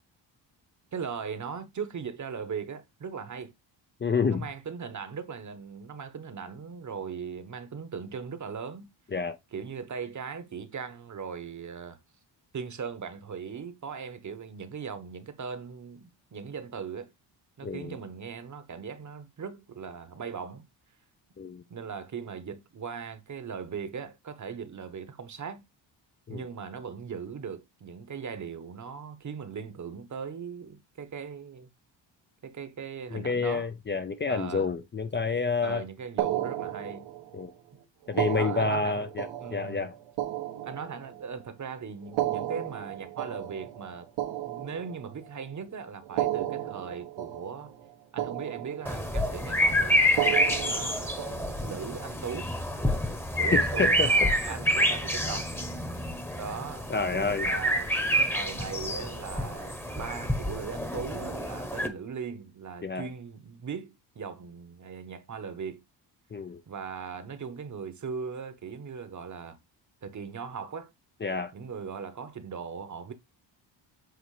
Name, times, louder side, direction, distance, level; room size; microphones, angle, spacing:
voice 1, 0.9-3.5 4.3-8.9 9.5-12.0 12.5-17.1 17.6-20.6 21.7-25.6 26.3-31.7 32.4-33.7 34.3-34.7 35.6-37.0 38.3-39.1 39.4-39.8 40.6-44.1 44.4-47.7 48.1-50.2 50.6-51.1 51.6-52.5 53.3-55.5 56.4-57.9 58.2-65.8 66.7-69.6 70.0-70.9 71.5-73.1, right 6 dB, 40° right, 1.1 m, -39 dB
voice 2, 4.0-4.5 9.1-9.4 17.6-18.0 21.4-21.6 26.3-26.4 33.1-35.8 37.3-37.5 38.1-39.9 53.5-54.6 56.9-57.5 62.8-63.1 66.3-66.6 71.2-71.5, left 4 dB, 25° left, 0.6 m, -29 dB
sound 1, 36.2-37.4 38.1-41.4 42.0-45.3 46.0-47.9 48.2-49.2 50.0-51.9, right 13 dB, 85° right, 1.5 m, -33 dB
sound 2, 48.8-61.9, equal, 5° left, 1.1 m, -28 dB
8.1 x 2.9 x 4.8 m
cardioid pair, 105°, 44 cm